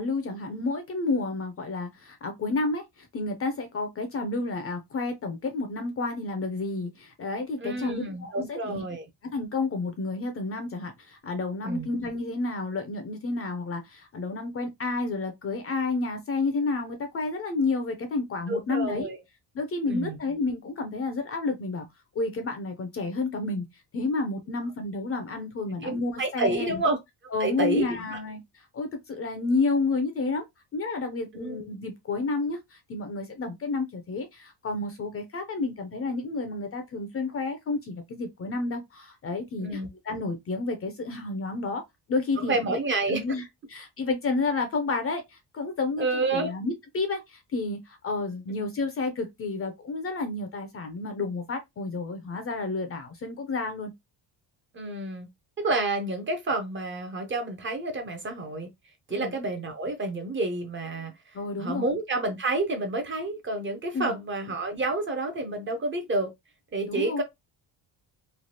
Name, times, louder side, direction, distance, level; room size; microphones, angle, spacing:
voice 1, 0.0-8.8 9.3-19.1 19.5-21.9 22.1-23.6 23.9-26.8 27.3-28.4 28.7-30.4 30.7-41.8 42.1-42.8 43.1-46.1 46.3-53.9 59.1-59.4 61.3-61.9 63.9-64.2 66.9-67.2, left 3 dB, 35° left, 0.4 m, -30 dB
voice 2, 7.6-9.0 11.6-11.9 18.5-19.2 19.9-20.2 25.8-27.0 27.4-27.8 28.1-28.2 31.3-31.6 39.6-39.9 42.4-43.2 46.0-46.5 54.7-55.3 55.6-58.7 59.1-61.1 61.6-66.3 66.7-67.2, right 2 dB, 30° right, 0.5 m, -29 dB
3.1 x 2.3 x 2.7 m
cardioid pair, 175°, 43 cm